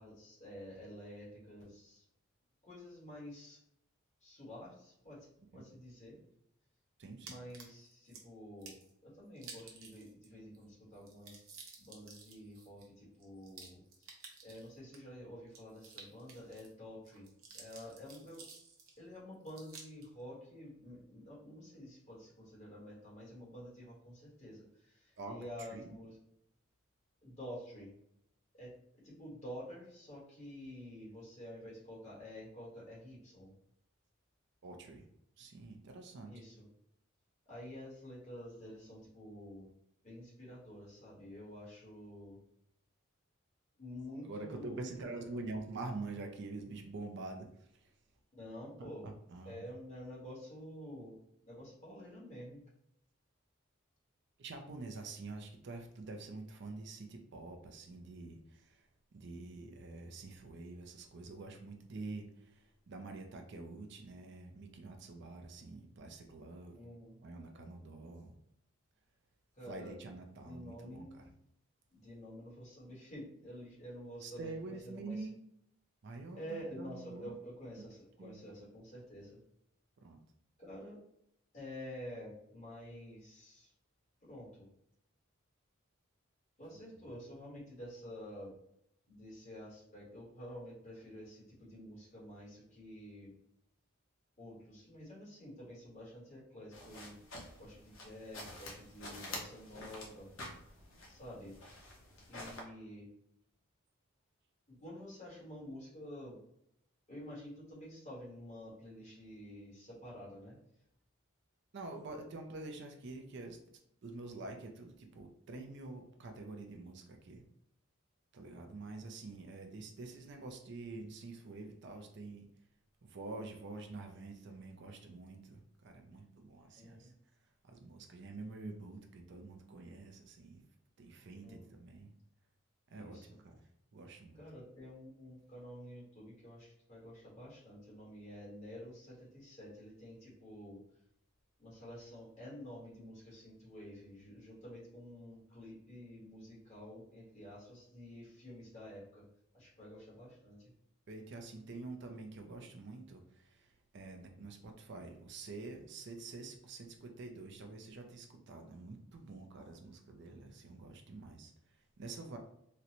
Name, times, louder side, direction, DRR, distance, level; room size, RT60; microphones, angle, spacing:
voice 1, 0.0-2.0 2.6-3.6 4.2-5.3 5.5-6.2 7.2-8.8 9.0-11.4 11.8-17.3 17.5-18.5 19.0-26.2 27.2-27.9 28.5-28.7 29.0-33.5 36.3-36.7 37.4-39.7 40.0-42.4 43.8-45.1 48.3-49.0 49.4-51.2 51.4-52.6 66.7-67.2 69.5-69.9 70.4-71.2 71.9-75.3 76.3-79.4 80.6-81.0 81.5-83.7 84.2-84.7 86.6-88.5 89.1-93.3 94.4-100.3 101.1-101.5 102.3-103.1 104.7-106.4 107.1-110.6 126.8-127.1 131.4-131.6 132.9-133.4 134.3-140.8 141.6-149.3 149.5-150.7, equal, 35° left, -7 dB, 1.4 m, -49 dB
voice 2, 7.0-7.4 25.2-25.9 34.6-35.1 35.4-36.4 44.2-48.0 48.8-49.6 54.4-66.8 67.2-68.4 69.6-71.2 74.2-75.3 76.0-77.3 78.2-78.6 80.0-80.2 111.7-113.6 114.0-117.4 118.3-122.5 123.0-127.1 127.4-130.6 131.0-132.1 132.9-134.4 151.1-162.4, right 3 dB, 55° right, 4 dB, 0.4 m, -47 dB
sound 1, 7.3-8.2 8.6-8.9 9.4-10.3 10.5-10.6 10.9-15.0 15.5-16.7 17.1-19.0 19.5-20.1, right 5 dB, 85° right, 0.7 m, -53 dB
sound 2, 96.7-102.6, left 1 dB, 65° left, 0.8 m, -48 dB
3.8 x 2.1 x 2.9 m, 0.75 s
head